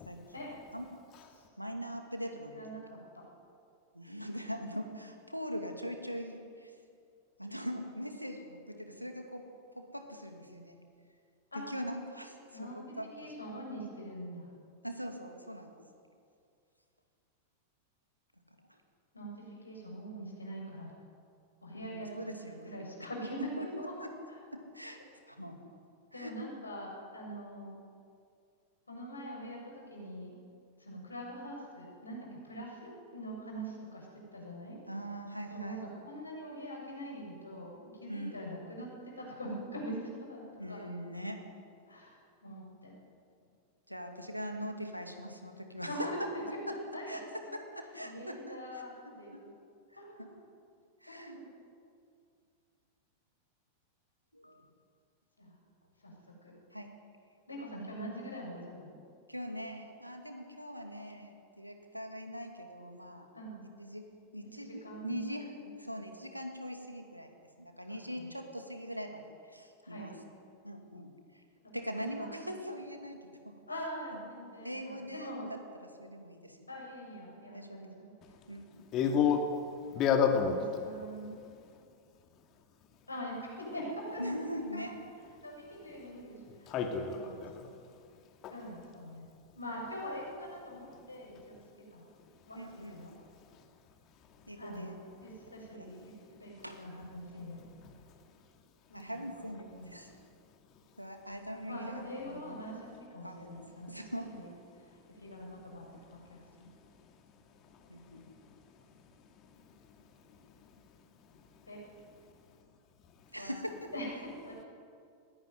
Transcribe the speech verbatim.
네? 어? 많이 나와. 그래도 그런 거ポールがちょいちょいあのメッセージを送ってる、それがこうポップアップするんですよね。あ、今日はノーティフィケーションオンにしてるんだ。あ、そうそうそうなんです。ノーティフィケーションオンにしてないからお部屋やストレスくらいしか関係ないけどでもなんかあのこの前お部屋やった時にそのクラブハウスなんだっけプラスの話とかしてたじゃない？ああ、はいはい。なんかこんなにお部屋開けないでいると気づいたらなくなってたとかばっかりしてたとか、うん、ね思って。じゃあ私がノーティファイします、その時は。めっちゃっていう。じゃあ早速。はい。猫さん今日何時ぐらいまで寝たの？今日ね、あでも今日はねディレクターがいないけどまあ、うん、いちじかんにじそうねいちじかんちょい過ぎぐらいです。なんかにじちょっと過ぎぐらいまで寝ます。はい。うんうん。てか何も感想言えないけど。ああ英語でもだったらそれでもいいです。あいやいやいや大丈夫です。英語部屋だと思ってた。タイトルがだから。まあ今日は英語だと思って。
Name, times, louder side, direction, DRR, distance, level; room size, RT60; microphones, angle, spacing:
voice 1, 0.1-0.5 0.7-1.0 1.6-2.8 3.9-6.7 7.4-9.5 9.7-10.8 11.5-13.1 14.8-15.7 18.6-18.8 21.7-22.8 23.5-23.7 24.0-24.1 24.5-25.0 25.3-25.6 26.1-26.3 34.9-35.8 38.1-38.4 40.6-41.4 43.9-46.3 46.7-46.8 47.1-47.2 47.5-48.8 49.1-49.4 50.2-50.3 51.0-51.4 54.3-54.7 56.7-56.9 59.3-63.3 63.8-64.1 64.3-65.5 65.8-70.1 70.6-71.4 71.7-73.6 74.1-74.2 74.6-76.6 77.5-77.8 78.5-78.9 84.2-85.0 92.5-93.0 94.5-94.9 95.7-95.9 96.6-96.8 98.9-100.1 101.0-102.6 103.2-103.6 103.9-104.4 107.9-108.3 113.3-113.9, equal, 90° right, 4 dB, 2.5 m, -42 dB
voice 2, 2.5-2.8 3.1-3.2 11.5-11.6 12.5-12.8 13.2-14.5 19.1-20.9 21.6-22.3 22.6-23.9 24.3-24.4 25.3-25.4 26.1-27.7 28.9-30.3 30.8-34.8 35.5-40.8 41.9-43.0 45.9-47.6 48.0-48.9 49.2-49.5 49.9-50.3 51.1-51.4 55.4-55.6 56.0-56.1 56.4-56.5 57.5-59.0 63.3-63.6 64.5-65.7 68.2-68.3 69.8-70.1 72.0-72.4 73.7-75.5 76.7-78.1 80.3-81.3 83.1-84.2 84.5-84.9 85.4-86.7 87.1-87.4 88.5-89.3 89.5-91.6 91.9-92.1 92.5-92.6 92.9-93.1 94.6-94.9 95.2-97.6 98.9-100.1 101.7-104.0 104.3-104.5 104.8-104.9 105.2-106.7 111.7-111.8 113.3-113.5 113.9-114.7, equal, 80° left, -2 dB, 7.4 m, -43 dB
voice 3, 78.9-79.5 79.9-80.6 86.7-87.5 88.4-88.5, left 7 dB, 35° left, 4 dB, 2.4 m, -28 dB
20.5 x 17.5 x 9.6 m, 2.3 s
figure-of-eight pair, 90°, 0 cm